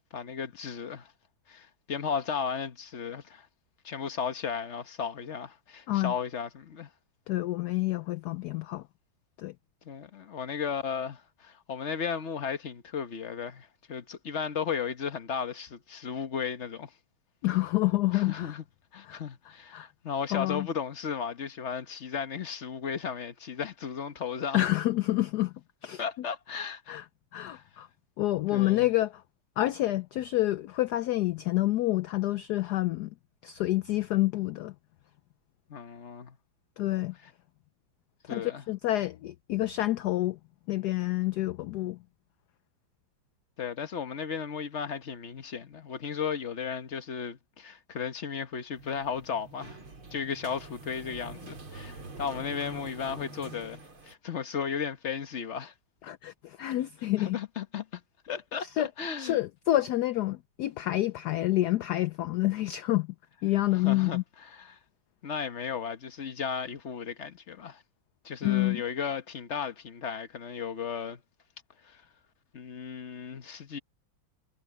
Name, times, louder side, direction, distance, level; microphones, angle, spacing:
voice 1, 0.1-1.1 1.5-3.5 3.8-6.9 9.8-16.9 18.1-18.6 18.9-24.6 26.0-27.0 27.4-27.6 28.5-28.9 35.7-36.4 38.3-38.6 43.6-49.8 50.1-55.7 57.2-59.4 63.7-64.8 65.2-67.8 68.2-71.2 71.8-72.0 72.5-73.8, left 6 dB, 40° left, 1.2 m, -35 dB
voice 2, 7.3-8.8 9.4-9.5 17.4-18.6 19.1-19.2 19.7-19.9 20.3-20.7 24.5-25.5 25.8-26.0 26.9-27.0 27.3-27.9 28.2-29.2 29.6-33.1 33.4-34.7 36.8-37.1 38.3-40.4 40.7-42.0 56.1-57.4 58.8-58.9 59.2-63.1 63.4-64.2 68.4-68.8, left 16 dB, 85° left, 0.8 m, -28 dB
sound 1, 48.7-54.1, right 2 dB, 85° right, 4.3 m, -46 dB
omnidirectional pair, 2.3 m